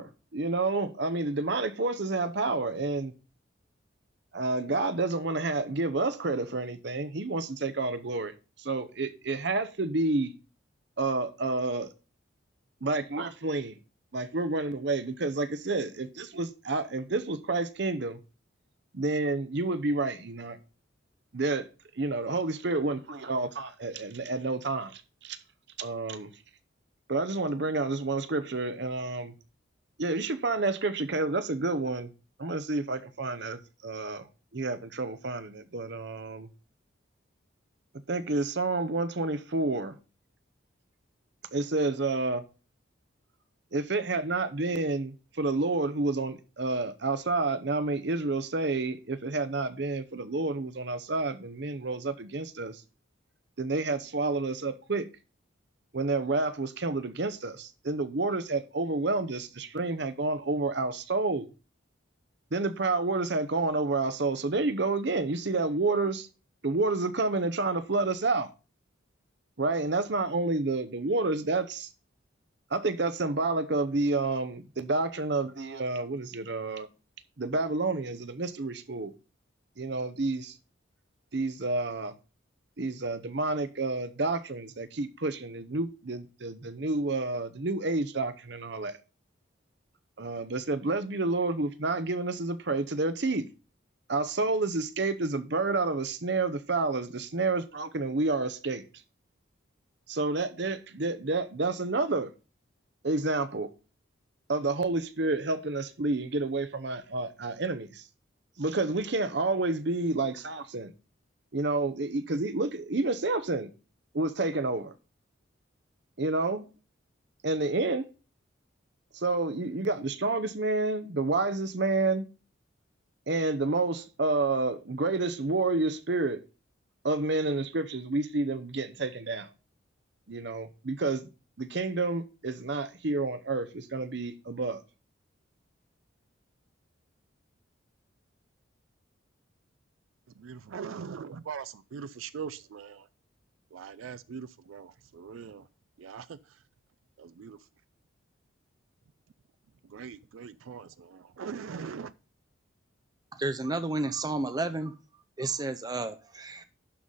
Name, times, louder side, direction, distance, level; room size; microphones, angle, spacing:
voice 1, 0.0-3.1 4.3-8.3 8.6-10.3 11.0-11.9 12.8-13.7 14.1-18.2 18.9-20.6 21.3-21.7 22.0-25.4 25.8-26.3 27.1-29.3 30.0-32.1 32.4-34.3 34.5-36.5 38.1-40.0 41.5-42.4 43.7-52.8 53.6-55.1 55.9-61.5 62.5-66.3 66.6-68.5 69.6-71.9 72.7-76.9 77.4-79.1 79.8-80.6 81.3-82.1 82.8-89.0 90.2-93.5 94.1-98.8 100.1-102.3 103.0-103.7 104.5-108.0 108.6-110.9 111.5-113.7 114.1-114.9 116.2-116.6 117.4-118.1 119.1-122.3 123.3-126.4 127.0-129.5 130.3-131.3 131.6-134.8, right 3 dB, 55° right, 0.8 m, -29 dB
voice 2, 140.4-143.1 143.7-145.7 146.0-146.4 147.2-147.6 149.9-152.1, right 6 dB, 80° right, 0.4 m, -41 dB
voice 3, 153.3-154.9 155.4-156.6, right 2 dB, 20° right, 0.5 m, -31 dB
11.5 x 3.9 x 5.5 m
head